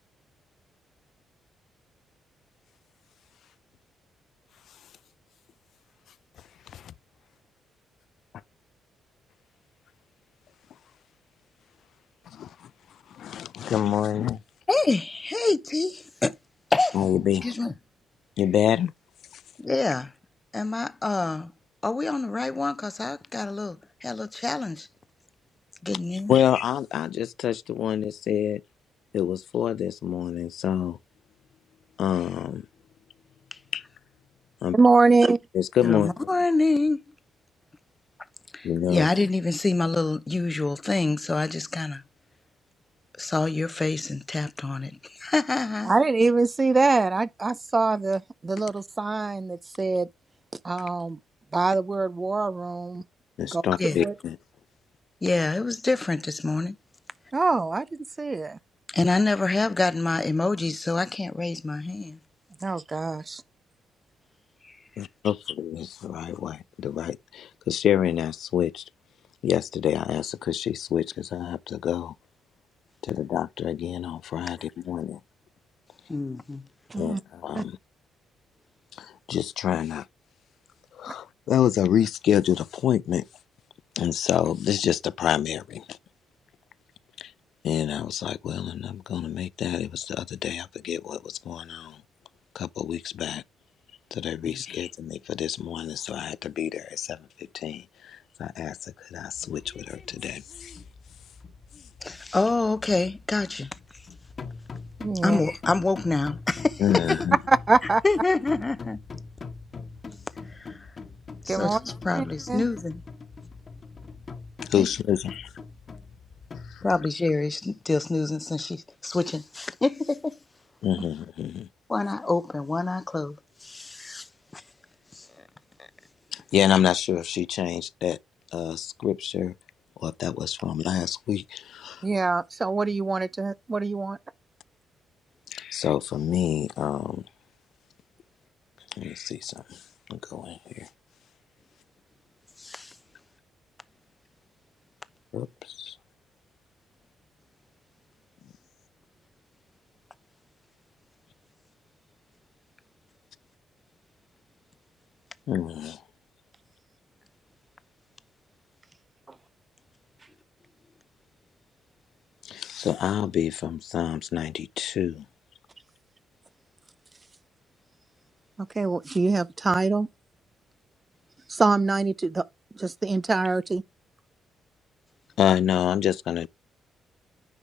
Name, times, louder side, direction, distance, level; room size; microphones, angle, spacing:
voice 1, 12.3-12.7 13.1-14.4 16.9-17.5 18.4-18.9 26.3-28.6 29.1-31.0 32.0-32.7 33.7-33.8 34.6-34.8 35.5-36.3 38.6-39.1 53.4-54.4 65.0-68.8 69.4-72.1 73.0-75.2 77.0-77.8 78.9-80.1 80.9-83.2 84.0-86.0 87.2-87.3 87.6-92.0 92.5-93.4 94.1-100.8 106.8-107.4 114.7-115.5 116.7-116.8 120.8-121.7 126.3-128.2 128.5-129.5 130.0-132.0 135.5-137.2 138.9-139.8 140.1-140.9 145.3-146.0 155.5-156.0 162.4-165.2 175.4-176.5, left 10 dB, 70° left, 0.5 m, -27 dB
voice 2, 14.7-16.3 16.7-17.1 17.4-17.7 19.6-20.1 20.5-21.5 21.8-24.9 25.8-26.3 35.8-37.0 38.5-42.0 43.2-45.9 53.8-54.0 55.2-56.8 58.9-62.2 64.6-64.8 76.1-76.6 94.4-94.6 102.0-103.7 105.2-107.3 108.0-109.0 110.5-110.8 111.4-113.0 114.8-114.9 116.8-120.4 121.9-124.3 124.5-124.6 125.1-125.3 125.8-125.9 142.6-142.9, left 3 dB, 20° left, 0.8 m, -26 dB
voice 3, 34.7-35.4 45.9-50.1 50.6-51.2 51.5-53.0 53.5-53.6 54.0-54.1 57.3-57.9 58.2-58.6 62.6-63.4 76.9-77.2 77.5-77.6 105.0-105.4 107.5-108.0 111.5-111.8 112.1-112.6 132.0-134.2 168.8-170.1 171.5-172.4 172.8-173.8, right 3 dB, 25° right, 0.5 m, -24 dB
sound 1, 99.3-117.1, left 4 dB, 40° left, 1.5 m, -43 dB
10.0 x 5.3 x 3.5 m
cardioid pair, 90°, 0 cm